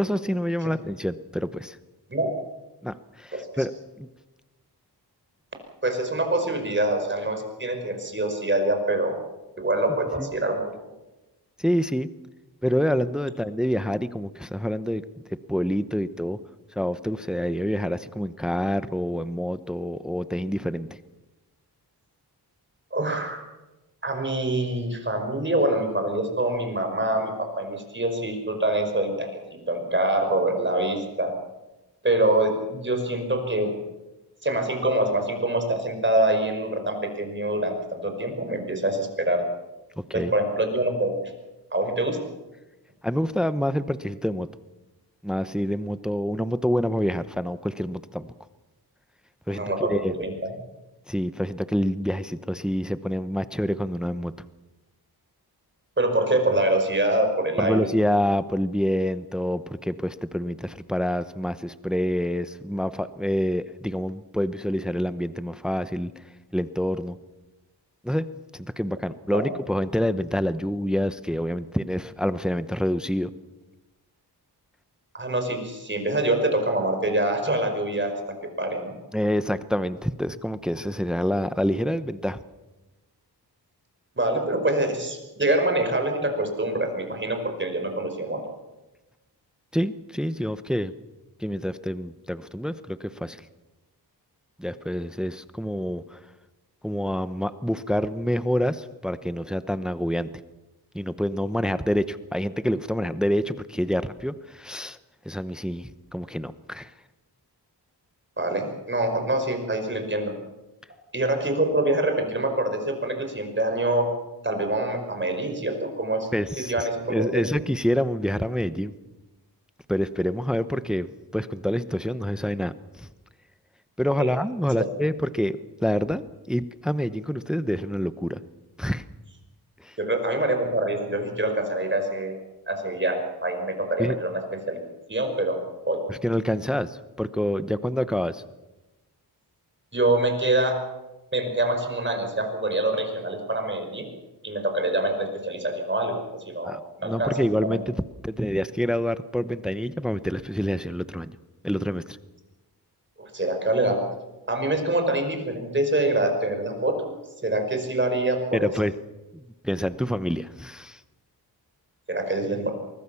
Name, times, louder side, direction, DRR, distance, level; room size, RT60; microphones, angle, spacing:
voice 1, 0.0-1.8 2.8-3.7 4.0-4.1 10.2-10.3 11.6-12.1 12.6-15.0 15.5-16.4 16.7-21.0 40.0-40.3 43.0-44.5 45.2-48.3 49.5-50.1 51.1-54.3 57.6-66.3 66.5-67.2 68.0-73.3 79.1-82.4 89.7-90.9 91.4-93.4 94.6-96.2 96.8-100.3 100.9-105.0 105.2-106.9 116.3-118.9 119.9-123.1 124.0-128.4 128.8-129.0 129.8-130.0 134.0-134.2 136.1-138.4 146.6-147.9 148.2-151.3 151.6-152.2 158.5-158.9 159.6-161.0, equal, ahead, 13 dB, 0.9 m, -27 dB
voice 2, 3.3-3.7 5.8-9.2 9.6-10.6 22.9-23.4 24.0-31.3 32.0-33.8 34.4-39.5 40.1-41.1 41.7-42.2 49.5-50.5 56.0-57.9 69.3-69.5 75.1-78.2 78.6-78.9 84.2-88.4 108.4-110.3 111.1-114.1 114.4-116.3 116.6-117.5 124.2-124.3 124.8-124.9 130.0-132.4 132.7-134.8 135.1-136.0 139.9-140.8 141.3-144.1 144.4-147.8 153.2-154.0 154.5-157.1 157.4-158.7 162.1-162.7, right 1 dB, 30° right, 5 dB, 5.3 m, -25 dB
24.0 x 20.0 x 7.1 m, 1.1 s
wide cardioid pair, 80°, 41 cm